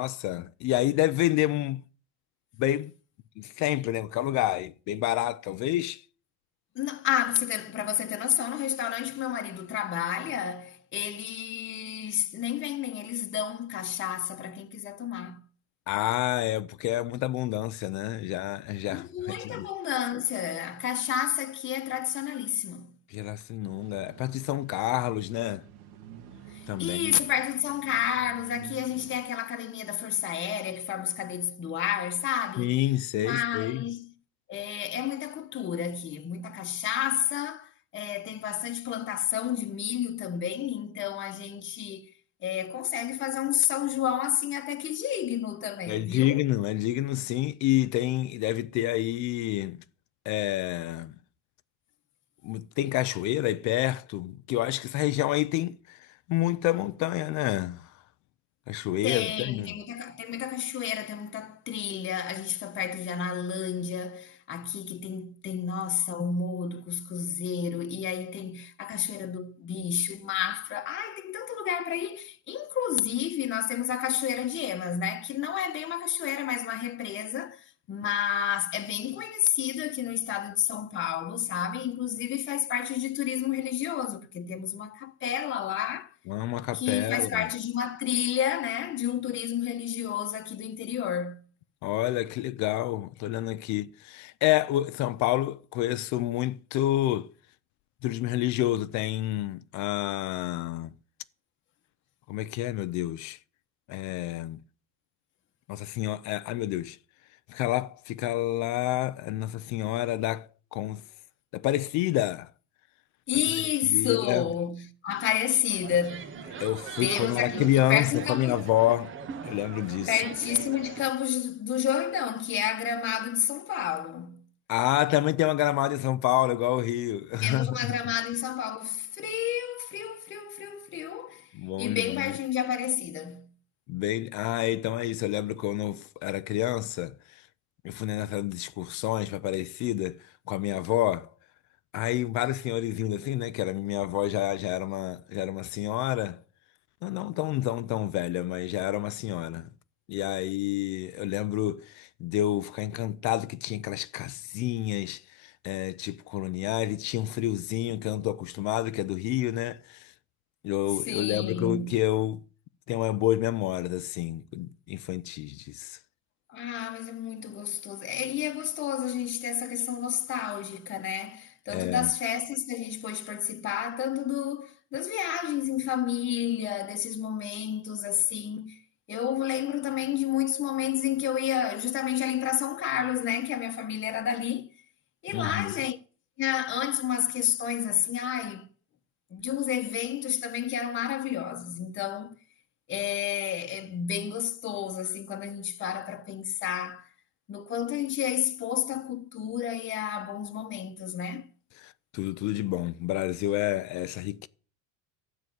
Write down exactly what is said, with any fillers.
Nossa, e aí deve vender um- bem sempre, né? Em qualquer lugar. E bem barato, talvez. Não, ah, pra você ter, pra você ter noção, no restaurante que meu marido trabalha, eles nem vendem, eles dão cachaça pra quem quiser tomar. Ah, é porque é muita abundância, né? Já, já. Muita abundância. A cachaça aqui é tradicionalíssima. Pirassununga. É perto de São Carlos, né? Também. Isso, perto de São Carlos. Aqui a gente tem aquela academia da Força Aérea que forma os cadetes do ar, sabe? Sim, sei, sei. Mas é, é muita cultura aqui, muita cachaça, é, tem bastante plantação de milho também, então a gente é, consegue fazer um São João assim até que digno É também, viu? digno, é digno sim. E tem, deve ter aí. é, tem cachoeira aí perto, que eu acho que essa região aí tem muita montanha, né? Cachoeira, Tem, tem tem. muita, ca- tem muita cachoeira, tem muita trilha. A gente fica perto de Analândia, aqui que tem, tem, nossa, o Morro do Cuscuzeiro, e aí tem a Cachoeira do Bicho, Mafra. Ai, tem tanto lugar para ir. Inclusive, nós temos a Cachoeira de Emas, né? Que não é bem uma cachoeira, mas uma represa, mas é bem conhecido aqui no estado de São Paulo, sabe? Inclusive faz parte de turismo religioso, porque temos uma capela lá Não é uma que faz capela. parte de uma trilha, né, de um turismo religioso aqui do interior. Olha que legal. Tô olhando aqui. É, o São Paulo conheço muito turismo religioso. Tem a. Como é que é, meu Deus? É, Nossa Senhora. É, ai, meu Deus. Fica lá, fica lá, é Nossa Senhora da, Cons... da Aparecida. Aparecida. Isso! Aparecida. Eu fui quando Temos era aqui perto criança de com a minha Campos, avó. Eu lembro disso. pertíssimo de Campos do Jordão, que é a Gramado de São Paulo. Ah, também tem uma Gramada em São Paulo, igual o Rio. Temos uma Gramado em São Paulo frio, frio, frio, frio, frio e Bom bem demais. pertinho de Aparecida. Bem, ah, então é isso. Eu lembro quando eu era criança, eu fui nessas excursões para Aparecida com a minha avó. Aí vários senhorizinhos assim, né? Que era minha avó já, já era uma, já era uma senhora. Não, não tão, tão, tão velha, mas já era uma senhora. E aí eu lembro de eu ficar encantado que tinha aquelas casinhas, é, tipo coloniais, e tinha um friozinho que eu não tô acostumado, que é do Rio, né? Eu, eu lembro que eu, que Sim. eu tenho uma boas memórias, assim, infantis disso. Ah, mas é muito gostoso. É, e é gostoso a gente ter essa questão nostálgica, né? Tanto É, das festas que a gente pôde participar, tanto do, das viagens em família, desses momentos assim. Eu lembro também de muitos momentos em que eu ia justamente ali para São Carlos, né? Que a minha família era dali. E lá, uhum. gente, tinha antes umas questões assim, ai, de uns eventos também que eram maravilhosos. Então, é, é bem gostoso, assim, quando a gente para para pensar no quanto a gente é exposto à cultura e a bons momentos, né? Tudo, tudo de bom. O Brasil é, é essa riqueza.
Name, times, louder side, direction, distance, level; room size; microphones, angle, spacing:
voice 1, 0.0-1.8 2.6-2.9 3.4-6.0 15.9-19.6 23.1-25.6 26.7-27.2 32.6-33.8 45.9-49.8 50.3-51.1 52.4-57.8 58.7-59.7 86.3-87.5 91.8-97.3 98.0-100.9 102.3-103.4 103.9-104.6 105.7-107.0 107.5-111.0 111.5-112.5 113.8-114.4 116.6-119.1 119.4-120.1 124.7-127.9 131.5-132.3 133.9-137.2 137.8-140.2 140.5-141.3 141.9-146.4 147.0-149.7 150.1-160.1 160.6-162.4 162.9-166.0 171.7-172.1 185.3-185.7 201.8-204.5, left 15 dB, 45° left, 0.7 m, -28 dB
voice 2, 6.7-15.4 18.9-22.9 26.5-32.8 33.1-34.1 34.5-42.1 42.4-46.4 59.0-86.1 86.7-91.4 113.3-116.3 117.0-118.5 120.1-124.4 127.4-131.5 131.8-133.5 161.1-162.0 166.5-178.8 179.1-184.7 185.2-186.0 186.4-188.7 189.3-192.4 192.9-197.1 197.5-201.5, left 10 dB, 30° left, 1.3 m, -30 dB
sound 1, 23.6-29.2, right 9 dB, 80° right, 2.3 m, -49 dB
sound 2, 115.7-121.1, right 6 dB, 30° right, 1.2 m, -40 dB
13.0 x 6.1 x 9.4 m
cardioid pair, 150°, 41 cm